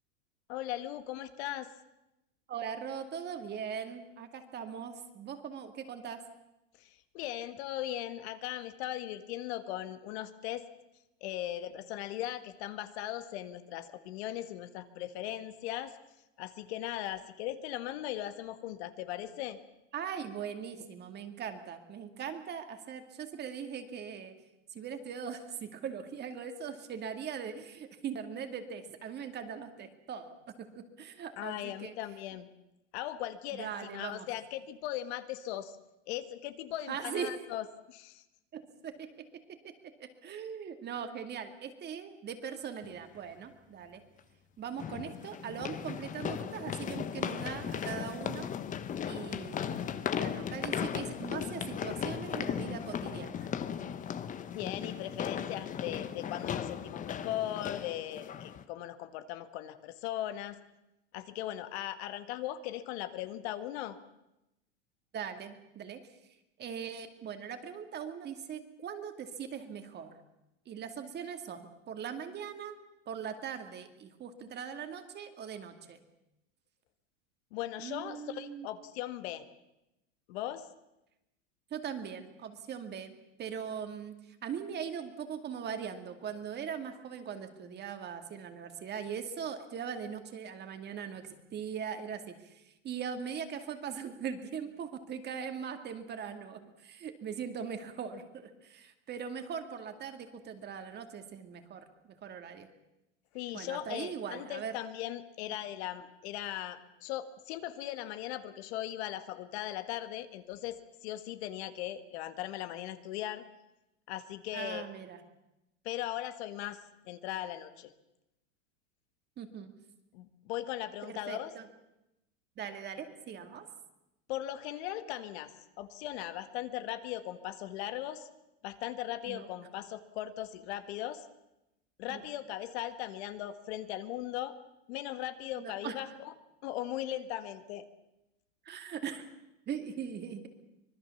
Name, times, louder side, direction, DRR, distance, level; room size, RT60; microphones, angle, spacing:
voice 1, 0.5-1.7 6.8-10.7 11.2-16.0 16.4-19.6 31.4-32.5 32.9-35.8 36.1-38.2 54.5-60.6 61.1-64.0 77.5-79.4 80.3-80.7 103.3-113.5 114.1-114.8 115.9-116.8 117.1-117.9 120.1-121.5 124.3-125.5 125.8-128.3 128.6-131.3 132.0-134.6 134.9-136.3 136.6-137.9, left 13 dB, 55° left, 10 dB, 1.7 m, -38 dB
voice 2, 2.5-6.2 19.9-24.3 24.7-31.9 33.5-34.3 36.9-37.4 38.5-44.0 44.6-48.5 49.0-49.7 50.2-53.5 65.1-66.2 66.6-70.2 70.7-72.8 73.1-76.0 77.8-78.7 81.7-83.1 83.4-102.7 103.5-104.8 114.5-115.2 119.4-119.7 121.0-121.7 122.6-123.7 129.3-129.5 132.1-132.2 135.5-136.2 138.6-139.3 139.7-140.5, right 7 dB, 25° right, 7 dB, 2.3 m, -40 dB
sound 1, 42.8-42.9 44.8-58.6, left 8 dB, 20° left, 1.0 m, -37 dB
25.5 x 19.5 x 7.2 m, 0.91 s
supercardioid pair, 135°, 38 cm